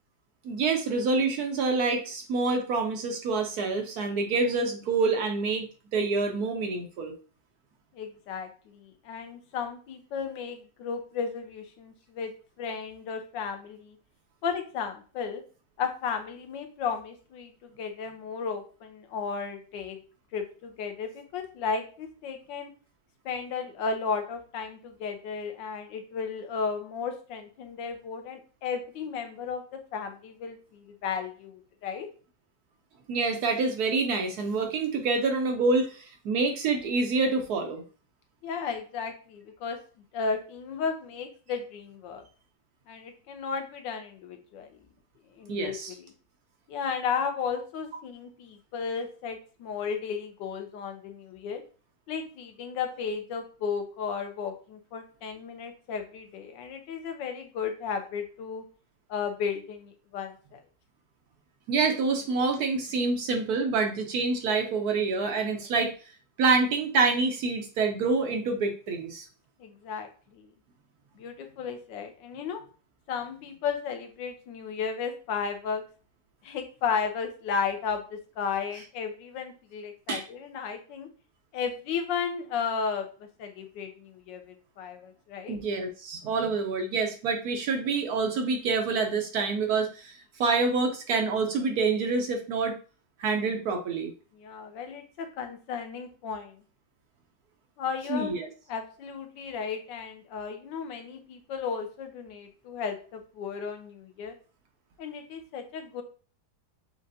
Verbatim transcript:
Yes, resolutions are like small promises to ourselves and they gives us goal and make the year more meaningful. Exactly. And some people make group resolutions with friend or family. For example, a family may promise to eat together more often or take trip together, because like this they can spend a, a lot of time together, and it will uh, more strengthen their bond, and every member of the family will feel valued, right? Yes, that is very nice and working together on a goal makes it easier to follow. Yeah, exactly. Because uh, teamwork makes the dream work, and it cannot be done individually. Yes. Individually. Yeah, and I have also seen people set small daily goals on the new year, like reading a page of book or walking for ten minutes every day. And it is a very good habit to uh, build in oneself. Yes, those small things seem simple, but they change life over a year, and it's like planting tiny seeds that grow into big trees. Exactly. Beautifully said. And you know, some people celebrate New Year with fireworks, like fireworks light up the sky, and everyone feel excited. And I think everyone uh celebrate New Year with fireworks, right? Yes, all over the world. Yes, but we should be also be careful at this time because fireworks can also be dangerous if not handled properly. Yeah, well, it's a concerning point. Uh, you're Yes. absolutely right, and uh, you know, many people also donate to help the poor on New Year, and it is such a good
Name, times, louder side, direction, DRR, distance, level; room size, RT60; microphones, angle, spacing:
voice 1, 0.4-7.1 33.1-37.8 45.5-45.9 61.7-65.9 66.4-69.2 80.1-80.2 85.5-92.8 93.2-94.1 98.1-98.5, right 4 dB, 70° right, 4 dB, 1.0 m, -27 dB
voice 2, 7.9-14.0 14.4-15.4 15.8-20.0 20.3-22.7 23.2-32.1 38.4-39.8 40.1-42.2 42.9-44.7 45.3-46.1 46.7-51.6 52.1-58.7 59.1-60.6 65.5-65.6 69.6-70.5 71.2-72.6 73.1-75.8 76.4-81.1 81.5-83.1 83.4-85.6 94.3-96.6 97.8-98.3 98.7-104.4 105.0-106.0, left 6 dB, 85° left, 6 dB, 1.4 m, -34 dB
6.5 x 2.5 x 2.5 m, 0.37 s
omnidirectional pair, 2.0 m